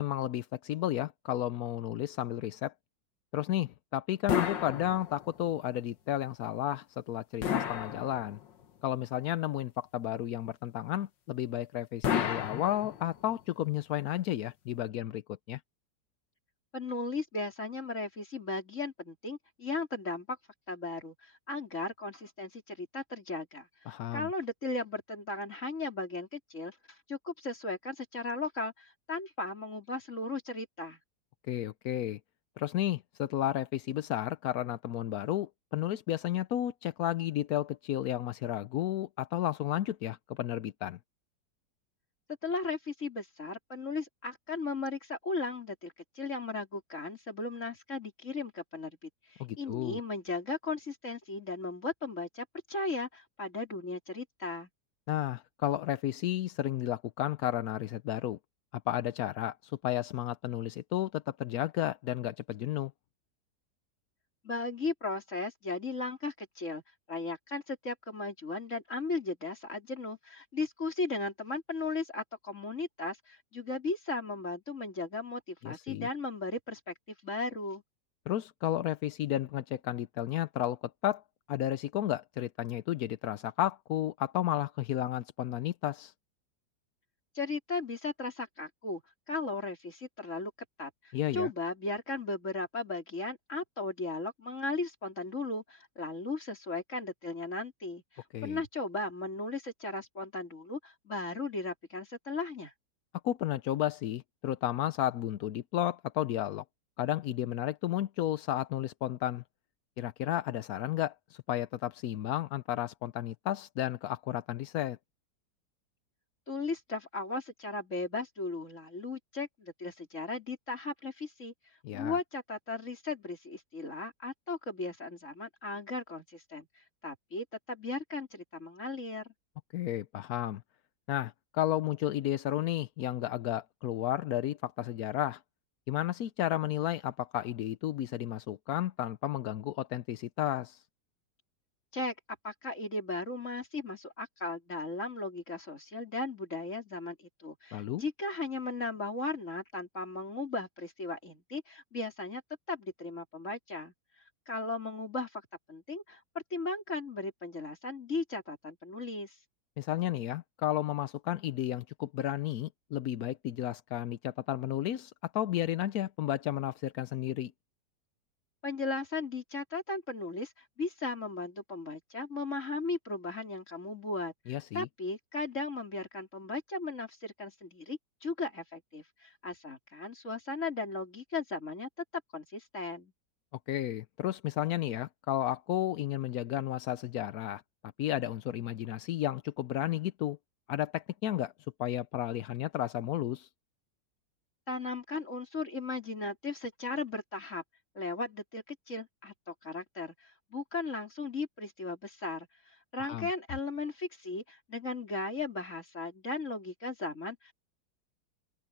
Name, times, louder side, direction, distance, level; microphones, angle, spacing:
voice 1, 0.0-2.7 3.3-8.4 8.8-15.2 15.5-15.6 23.9-24.3 31.5-32.2 32.6-41.0 49.4-50.0 55.1-58.4 58.7-62.9 75.6-76.1 78.3-80.8 81.0-81.2 81.5-86.1 91.1-91.5 98.3-98.6 103.2-106.6 107.0-109.4 110.0-115.0 121.8-122.2 129.7-130.6 131.1-135.4 135.9-140.8 147.7-148.0 159.8-167.5 174.5-174.9 183.7-187.6 188.0-190.4 190.7-191.5 191.8-193.5 203.0-203.3, left 13 dB, 65° left, 1.0 m, -32 dB
sound 1, 4.3-5.5 7.4-8.6 12.0-13.3, left 8 dB, 90° left, 1.8 m, -32 dB
voice 2, 16.7-20.4 20.7-31.0 42.4-54.7 64.4-66.8 67.1-77.8 87.3-89.0 89.3-90.5 90.8-102.7 116.5-121.5 121.9-126.7 127.0-129.3 141.9-142.1 142.4-152.4 152.7-153.9 154.5-155.4 155.7-159.3 168.6-170.5 170.8-181.9 182.3-183.1 194.7-197.6 197.9-202.5 202.9-207.5, left 3 dB, 40° left, 4.3 m, -36 dB
omnidirectional pair, 1.9 m